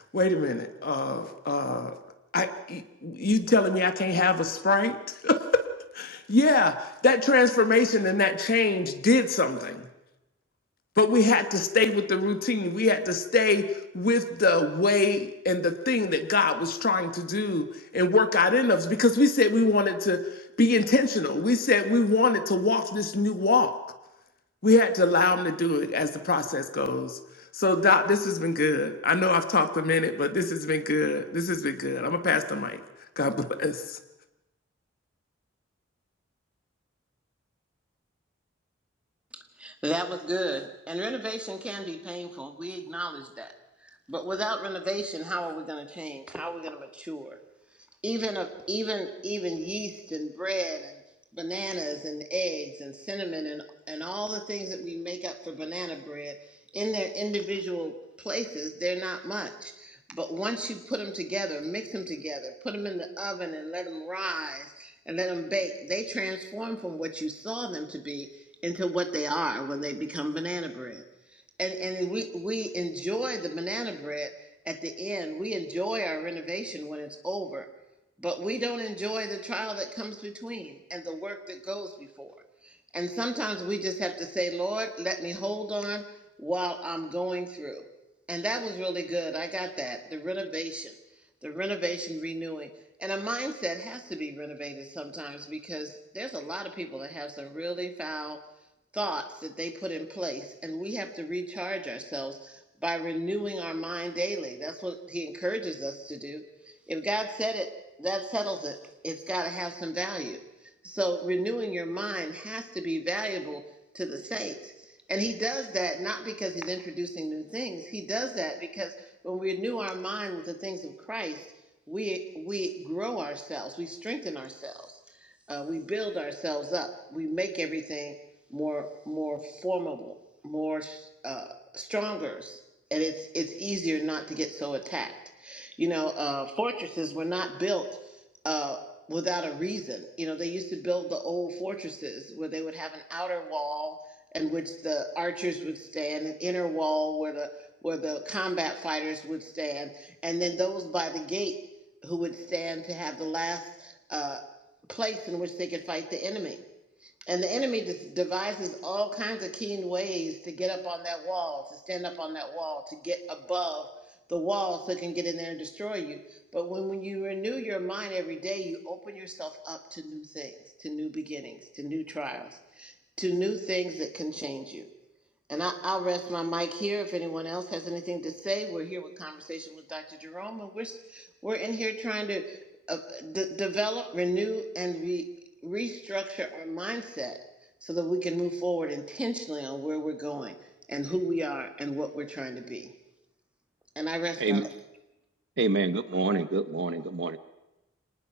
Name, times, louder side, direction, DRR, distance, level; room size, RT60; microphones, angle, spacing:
voice 1, 0.1-1.9 2.3-5.0 5.2-5.6 5.9-9.9 11.0-13.7 13.9-17.7 17.9-23.8 24.6-27.2 27.5-32.8 33.2-34.0, left 3 dB, 50° left, 10 dB, 1.4 m, -24 dB
voice 2, 39.3-43.5 43.8-47.4 48.0-51.0 51.3-71.0 71.3-74.3 74.7-77.7 78.2-82.3 82.6-86.0 86.4-87.9 88.3-90.9 91.4-92.7 93.0-98.4 98.9-108.8 109.0-110.4 110.8-113.7 113.9-118.9 119.2-121.5 121.9-125.0 125.5-128.2 128.5-130.2 130.4-132.6 132.9-138.2 138.4-144.0 144.3-147.5 147.8-151.6 152.0-154.4 154.9-156.6 157.0-163.9 164.3-172.5 172.8-174.9 175.5-182.6 182.9-185.3 185.6-187.4 187.8-190.5 190.9-192.9 194.0-194.7, right 1 dB, 5° right, 5 dB, 2.0 m, -33 dB
voice 3, 195.6-197.4, right 3 dB, 65° right, 13 dB, 1.0 m, -27 dB
26.0 x 19.5 x 5.9 m, 0.95 s
head